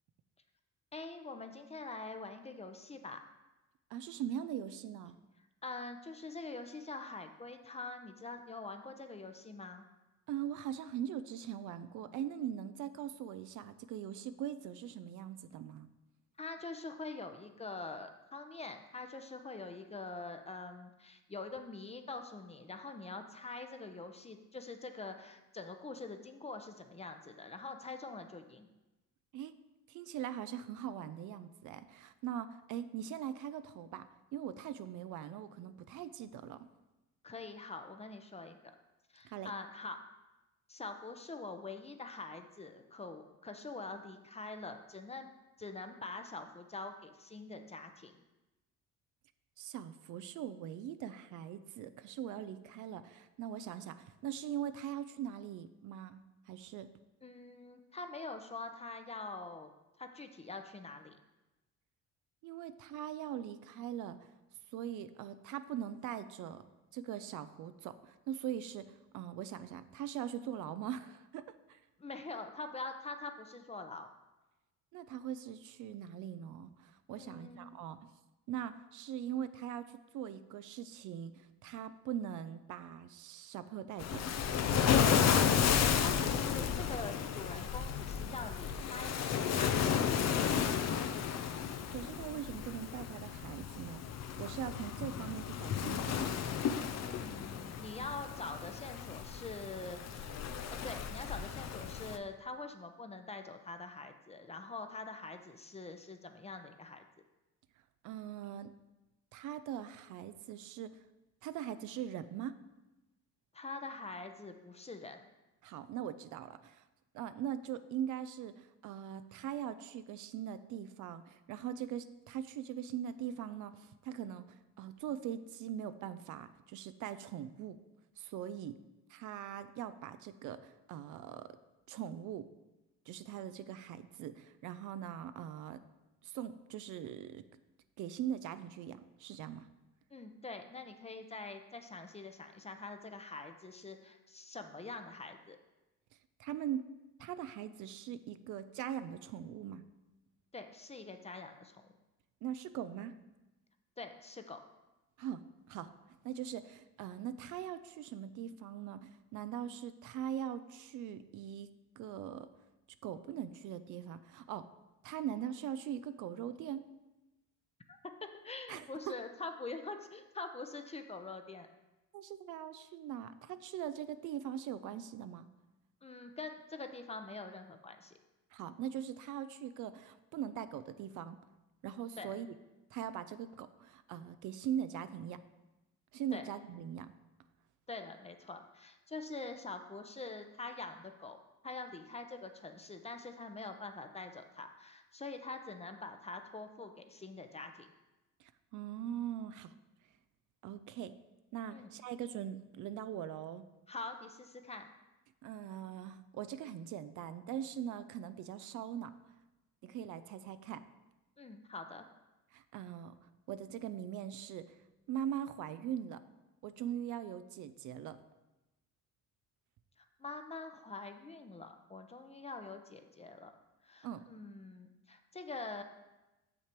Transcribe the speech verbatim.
哎，我们今天来玩一个游戏吧。啊，是什么样的游戏呢？嗯、就是这个游戏叫海龟汤，你知道你有玩过这个游戏吗？嗯，我好像很久之前玩过。哎，那你能再告诉我一下这个游戏规则是什么样子的吗？它就是会有一个汤面，它就是会有一个嗯，有一个谜告诉你，然后你要猜这个游戏，就是这个整个故事的经过是怎么样子的，然后猜中了就赢。哎，听起来好像很好玩的样子。哎，那哎，你先来开个头吧，因为我太久没玩了，我可能不太记得了。可以，好，我跟你说一个。好嘞。啊、好，小福是我唯一的孩子，可可是我要离开了，只能只能把小福交给新的家庭。小福是我唯一的孩子，可是我要离开了。那我想想，那是因为他要去哪里吗？还是嗯，他没有说他要，他具体要去哪里。因为他要离开了，所以呃，他不能带着这个小胡走。那所以是，嗯、我想一下，他是要去坐牢吗？没有，他不要，他他不是坐牢。那他会是去哪里呢？我想一想嗯，哦，那是因为他要去做一个事情，他不能把小朋友带走吗？他其实这个主人公只是要离开这个地方。可是他为什么不能带他的孩子呢？我是要从这方面去找线索。嗯，你要找的线索是，呃，对，你要找的线索是他为什么不能带走他的孩子，然后他的孩子是是怎么样的一个孩子？嗯，他的孩子是他的孩子是人吗？他的孩子不是人。好，那我知道了。那那就应该是呃，他要去一个新的地方，然后这个他去这个新的地方呢，他可能呃坐飞机没有办法，就是带宠物，所以他要把这个呃宠物，就是他的这个孩子，然后呢呃送就是给新的家庭去养，是这样吗？嗯，对，那你可以再再详细的想一下，他的这个孩子是什么样的孩子？他们他的孩子是一个家养的宠物吗？对，是一个家养的宠物。那是狗吗？对，是狗。好，好，那就是呃，那他要去什么地方呢？难道是他要去一个狗不能去的地方？哦，他难道是要去一个狗肉店？不是，他不要去，他不是去狗肉店。但是他要去哪？他去的这个地方是有关系的吗？嗯，跟这个地方没有任何关系。好，那就是他要去一个不能带狗的地方，然后所对以他要把这个狗呃给新的家庭养，新的家对庭领养。对的，没错，就是小福是他养的狗，他要离开这个城市，但是他没有办法带走它，所以他只能把它托付给新的家庭。哦，好，OK，那嗯，下一个准轮到我喽。好，你试试看。嗯，我这个很简单，但是呢，可能比较烧脑，你可以来猜猜看。嗯，好的。嗯，我的这个谜面是妈妈怀孕了，我终于要有姐姐了。妈妈怀孕了，我终于要有姐姐了。嗯，嗯，这个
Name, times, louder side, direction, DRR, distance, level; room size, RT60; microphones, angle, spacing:
voice 1, 0.9-3.2 5.6-9.8 16.4-28.7 37.2-38.6 39.1-40.0 40.7-45.3 45.6-48.1 57.2-59.7 60.0-61.2 72.0-74.1 77.2-77.8 85.8-89.1 89.6-91.0 97.1-100.4 100.7-107.0 113.5-115.2 140.1-145.6 150.5-151.8 154.0-154.6 167.9-171.7 176.0-178.1 182.2-182.3 186.3-186.4 187.9-191.4 191.6-197.9 201.7-201.9 203.9-204.9 211.4-212.1 220.0-223.5 223.8-225.8, left 3 dB, 20° left, 7 dB, 0.7 m, -45 dB
voice 2, 3.9-5.1 10.3-15.9 29.3-29.6 29.9-34.1 34.3-36.7 39.2-39.5 49.6-56.2 56.5-56.9 62.4-64.3 64.7-66.6 66.9-71.8 74.9-78.0 78.5-84.3 84.6-85.2 91.9-94.0 94.4-96.4 108.0-108.7 109.3-111.0 111.4-112.6 115.6-116.8 117.1-124.4 124.8-127.8 128.2-128.8 129.1-131.5 131.9-132.5 133.1-135.8 136.2-137.5 138.0-139.7 146.4-146.9 147.2-149.8 152.4-153.1 155.2-155.4 155.7-155.9 156.2-161.7 162.0-162.5 163.0-164.7 165.0-166.9 168.7-169.1 172.1-175.5 178.5-181.4 181.8-182.5 182.9-185.4 186.1-187.1 198.4-199.7 200.6-201.1 201.5-203.6 205.4-209.1 209.8-210.8 212.5-213.1 213.5-214.8 215.1-216.2 216.6-218.2 224.0-224.2, right 10 dB, 80° right, 12 dB, 0.5 m, -41 dB
Waves surf, 84.0-102.2, left 8 dB, 60° left, 0.6 m, -33 dB
6.7 x 6.0 x 4.5 m, 1.0 s
cardioid pair, 90°, 30 cm